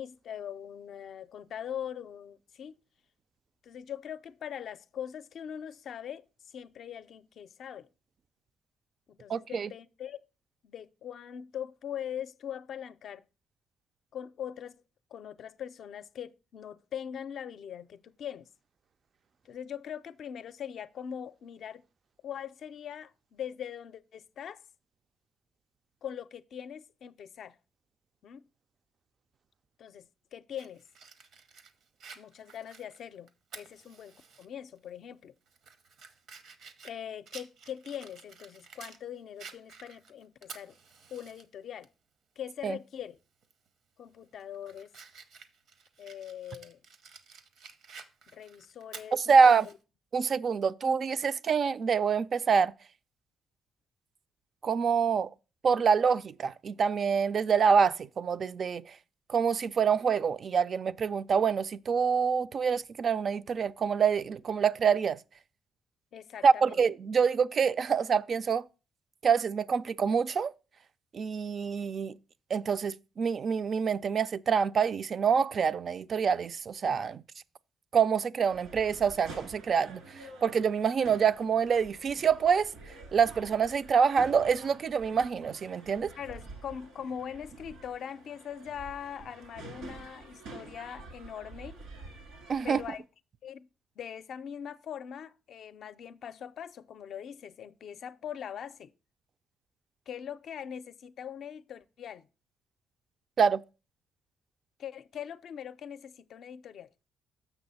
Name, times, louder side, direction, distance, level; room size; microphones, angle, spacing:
voice 1, 0.0-2.8 3.6-7.9 9.1-10.2 10.6-13.2 14.1-14.8 15.1-18.5 19.4-21.8 22.2-24.6 26.0-27.6 28.2-28.4 29.8-30.1 30.3-30.8 32.2-33.3 33.5-35.3 36.8-40.8 41.1-41.9 42.4-43.2 44.0-44.9 46.0-46.8 48.3-49.7 66.1-66.8 85.2-85.3 86.2-91.8 92.6-93.0 93.4-93.7 94.0-98.9 100.1-102.3 104.8-106.9, left 9 dB, 65° left, 0.4 m, -41 dB
voice 2, 9.3-9.7 42.6-42.8 49.1-49.7 50.1-52.7 54.6-55.3 55.6-58.8 59.3-65.2 66.4-68.6 69.2-70.5 71.1-72.2 72.5-77.2 77.9-80.0 80.4-82.7 83.1-86.1 92.5-92.8 103.4-103.6, right 6 dB, 50° right, 0.3 m, -26 dB
Fire, 30.6-34.5 34.8-34.9 35.5-39.0 39.4-41.4 41.8-41.9 43.4-43.7 44.1-49.7, right 5 dB, 70° right, 0.8 m, -51 dB
sound 1, 78.5-93.0, right 3 dB, 85° right, 2.0 m, -48 dB
6.9 x 6.1 x 4.1 m
cardioid pair, 90°, 0 cm